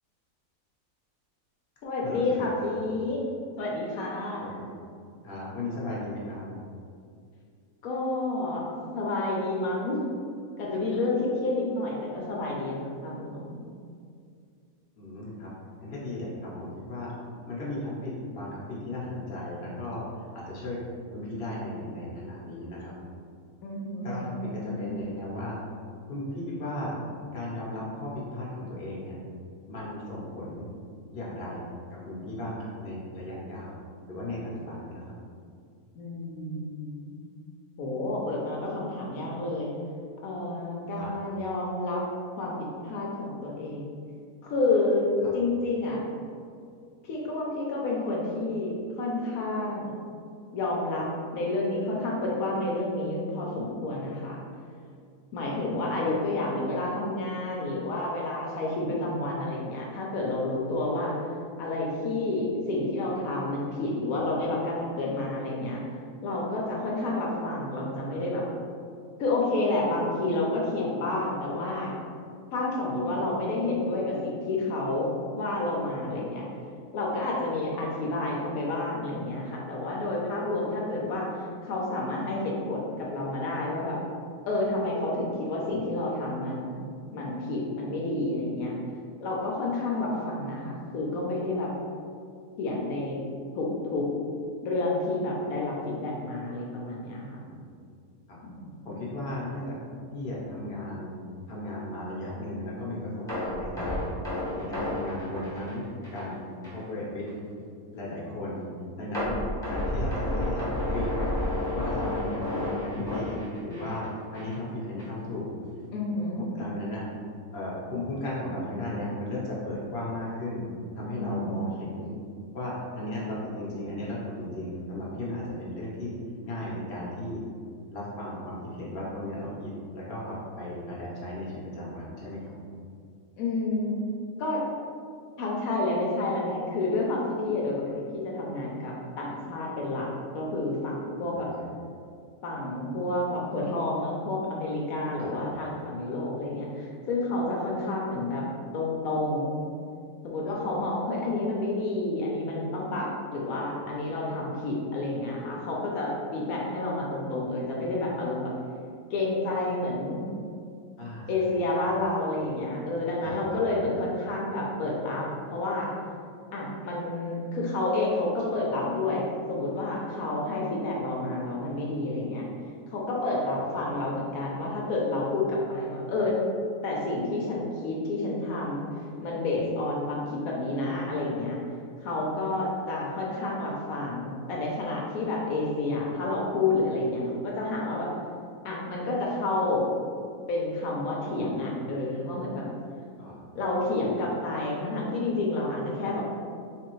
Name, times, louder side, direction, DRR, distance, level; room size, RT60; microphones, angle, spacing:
voice 1, 1.8-3.2 3.6-4.7 7.8-8.6 8.9-10.0 10.6-13.6 23.6-25.0 35.9-37.2 37.8-39.7 40.2-42.0 42.4-43.9 44.4-46.0 47.0-49.9 50.5-54.4 55.3-61.2 61.6-65.8 66.2-68.5 69.2-72.0 72.5-75.1 75.4-76.5 76.9-81.3 81.6-84.0 84.5-88.8 89.2-91.7 92.6-93.2 93.6-94.1 94.6-97.4 98.4-98.7 115.9-116.4 121.2-121.6 133.4-134.0 134.4-134.6 135.4-141.5 142.4-148.5 148.7-149.6 150.2-158.5 159.1-160.3 161.3-165.9 166.5-172.5 172.9-176.4 176.8-178.8 179.2-181.6 182.0-188.1 188.6-189.9 190.5-192.7 193.5-196.2, left 2 dB, 80° left, -3 dB, 1.1 m, -29 dB
voice 2, 5.2-6.5 15.0-15.5 15.8-17.1 17.5-20.0 20.3-20.8 21.1-22.9 24.0-25.6 26.1-27.0 27.3-29.2 29.7-30.7 31.1-31.6 32.1-33.7 34.1-35.0 41.0-41.2 97.5-97.6 98.3-98.4 98.8-99.7 100.1-101.1 101.5-103.1 103.4-104.1 104.5-105.8 106.1-106.4 106.7-107.2 107.9-108.6 108.9-109.4 109.7-110.7 110.9-111.3 111.7-115.5 116.5-117.1 117.5-120.6 121.0-122.1 122.5-126.1 126.4-127.4 127.9-131.5 131.7-132.4 141.3-141.4 145.2-145.3 150.5-150.6 161.0-161.2 163.2-163.6 193.2-193.3, left 1 dB, 45° left, -6 dB, 1.0 m, -35 dB
sound 1, 103.3-106.3 106.6-106.8 107.3-107.4 109.1-114.1 114.3-114.6 115.0-115.1, left 1 dB, 5° left, 1.3 m, -31 dB
3.4 x 3.3 x 3.0 m, 2.3 s
omnidirectional pair, 1.5 m